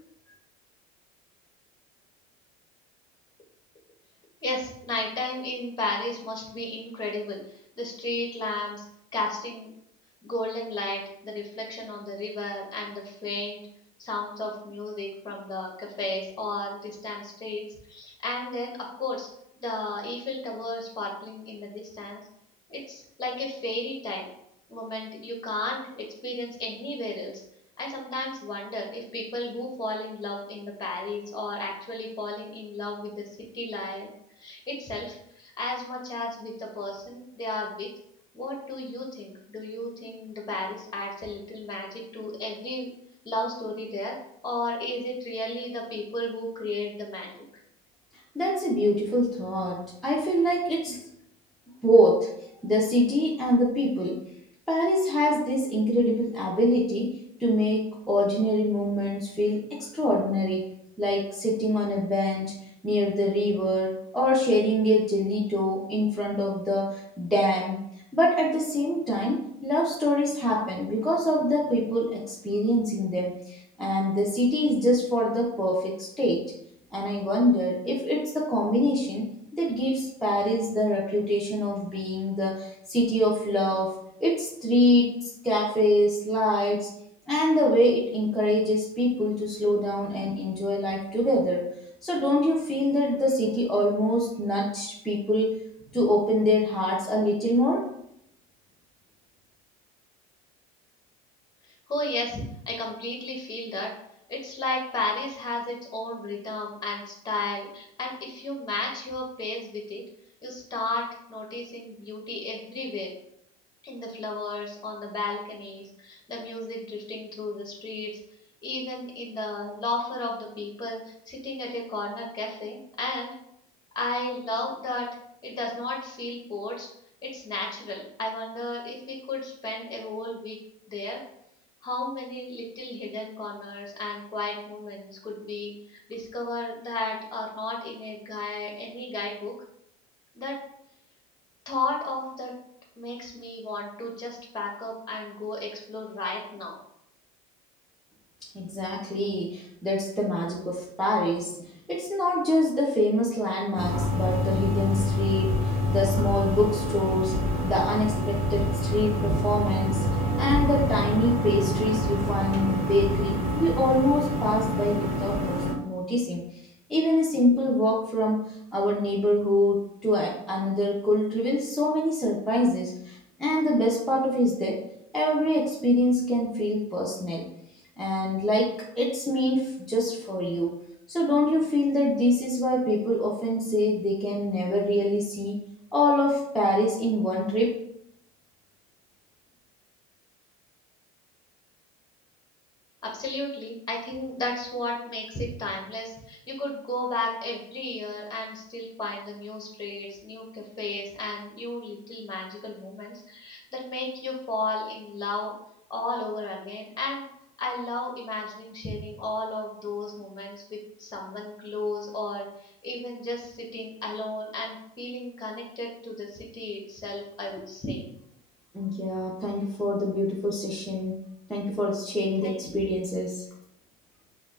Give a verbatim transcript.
Yes, nighttime in Paris must be incredible. The street lamps casting golden light, the reflection on the river, and the faint sounds of music from the cafes or distant streets. And then, of course, the Eiffel Tower sparkling in the distance. It's like a fairy tale moment you can't experience anywhere else. I sometimes wonder if people who fall in love in the Paris are actually falling in love with the city life itself as much as with the person they are with. What do you think? Do you think the Paris adds a little magic to every love story there, or is it really the people who create the magic? That's a beautiful thought. I feel like it's both the city and the people. Paris has this incredible ability to make ordinary moments feel extraordinary, like sitting on a bench near the river or sharing a gelato in front of the dam. But at the same time, love stories happen because of the people experiencing them, and the city is just for the perfect stage. And I wonder if it's the combination that gives Paris the reputation of being the city of love. Its streets, cafes, lights, and the way it encourages people to slow down and enjoy life together. So, don't you feel that the city almost nudged people to open their hearts a little more? Oh, yes, I completely feel that. It's like Paris has its own rhythm and style, and if you match your pace with it, you start noticing beauty everywhere, in the flowers on the balconies, the music drifting through the streets, even in the laughter of the people sitting at a corner cafe. And I love that it does not feel forced, it's natural. I wonder if we could spend a whole week there, how many little hidden corners and quiet moments could we discover that are not in a guide, any guidebook? That thought of that makes me want to just pack up and go explore right now. Exactly, that's the magic of Paris. It's not just the famous landmarks, but the hidden street, the small bookstores, the unexpected street performance, and the tiny pastries you find in the bakery we almost pass by without noticing. Even a simple walk from our neighborhood to a- another could reveal so many surprises. And the best part of it is that every experience can feel personal and like it's made f- just for you. So, don't you feel that this is why people often say they can never really see all of Paris in one trip? Absolutely. I think that's what makes it timeless. You could go back every year and still find the new streets, new cafes, and new little magical moments that make you fall in love all over again. And I love imagining sharing all of those moments with someone close, or even just sitting alone and feeling connected to the city itself, I would say. Yeah, thank you for the beautiful session. Thank you for sharing the Thank you. experiences.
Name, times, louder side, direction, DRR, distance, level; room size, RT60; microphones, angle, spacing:
voice 1, 4.4-8.8 9.1-9.7 10.2-13.6 14.0-17.6 17.9-19.3 19.6-22.2 22.7-24.3 24.7-27.4 27.8-33.3 33.5-34.1 34.4-37.9 38.3-42.9 43.2-44.1 44.4-47.3 101.7-102.4 102.7-103.9 104.3-110.0 110.4-113.1 113.8-118.1 118.6-123.3 123.9-125.1 125.4-126.9 127.2-130.6 130.9-131.2 131.8-139.5 140.3-140.6 141.6-142.5 143.0-146.7 193.0-205.5 205.9-207.3 207.6-218.1 222.4-223.0, left 2 dB, 20° left, 0 dB, 1.3 m, -33 dB
voice 2, 48.3-51.0 51.8-52.3 52.6-54.2 54.7-60.6 61.0-62.5 62.8-67.8 68.1-76.4 76.9-86.9 87.3-91.7 92.0-95.6 95.9-97.8 148.5-151.5 151.9-157.3 157.6-160.1 160.4-166.4 166.9-174.8 175.1-177.5 178.0-180.7 181.1-185.6 185.9-187.8 218.7-221.1 221.5-223.4, left 1 dB, ahead, -7 dB, 0.9 m, -25 dB
sound 1, 153.8-165.7, left 1 dB, 35° right, 1.4 m, -26 dB
5.3 x 2.4 x 2.5 m, 0.73 s
supercardioid pair, 95°, 19 cm